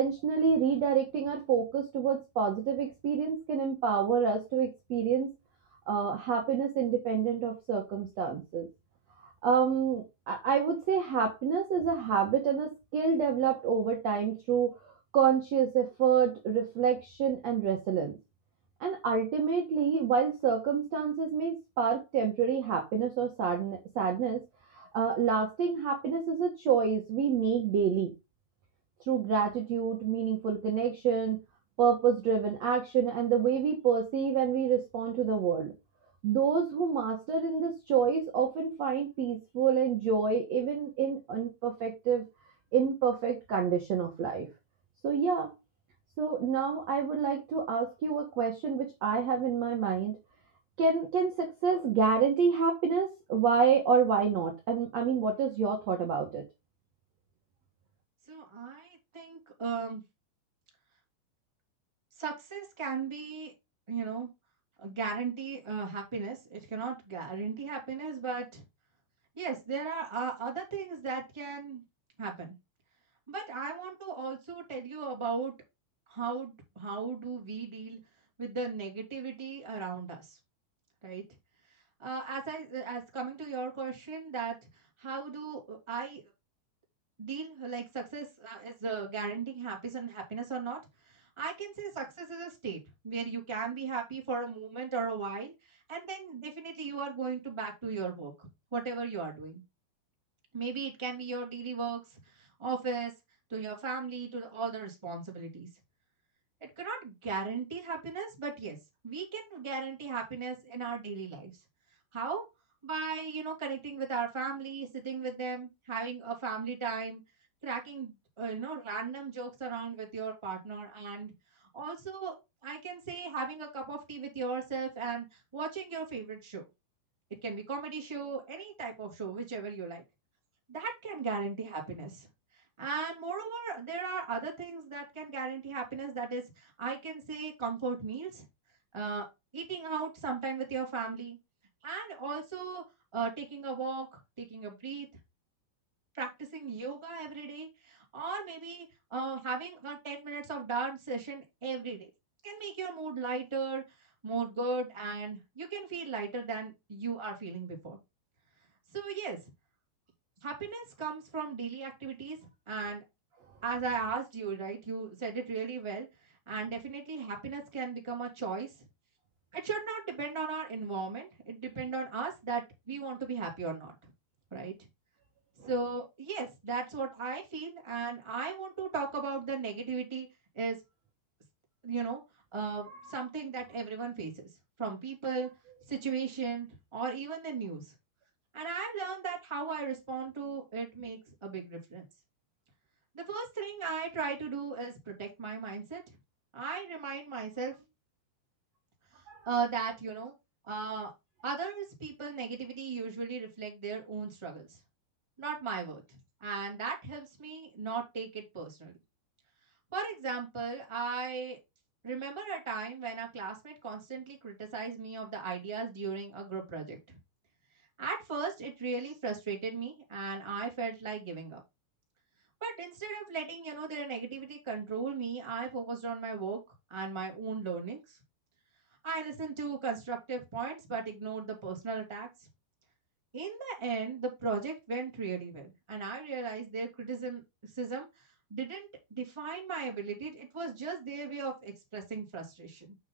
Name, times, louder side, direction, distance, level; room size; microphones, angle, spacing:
voice 1, 0.0-5.3 5.9-8.7 9.4-14.7 15.1-18.2 18.8-24.4 24.7-28.1 29.1-31.4 31.8-35.7 36.2-42.2 42.7-44.5 45.0-45.5 46.2-50.2 50.8-56.4 199.3-199.4, right 6 dB, 70° right, 1.6 m, -28 dB
voice 2, 58.3-60.0 62.2-63.5 63.9-64.3 64.8-68.6 69.3-71.8 72.2-72.5 73.3-75.5 76.1-78.0 78.4-80.4 81.0-81.2 82.0-84.6 85.0-86.2 87.2-90.8 91.1-95.5 95.9-99.6 100.5-102.0 102.4-103.1 103.5-105.7 106.6-108.8 109.0-111.5 112.1-112.4 112.8-117.2 117.6-121.3 121.7-126.6 127.4-130.0 130.7-132.3 132.8-138.4 138.9-139.2 139.5-141.4 141.8-142.8 143.1-144.1 144.4-145.1 146.1-148.8 149.1-152.1 152.4-153.8 154.2-158.0 158.9-159.4 160.4-162.4 162.7-163.0 163.6-166.1 166.5-168.7 169.5-173.9 174.5-174.7 175.6-180.3 180.5-180.8 181.8-182.2 182.5-184.4 184.8-185.5 185.9-187.9 188.5-192.1 193.1-196.0 196.5-197.7 199.4-200.3 200.7-201.1 201.4-204.8 205.4-208.9 209.9-211.6 212.0-217.2 218.0-221.6 222.6-226.6 226.9-228.2 229.0-232.3 233.3-238.1 238.5-242.9, right 5 dB, 10° right, 1.4 m, -37 dB
8.2 x 6.4 x 3.7 m
omnidirectional pair, 5.3 m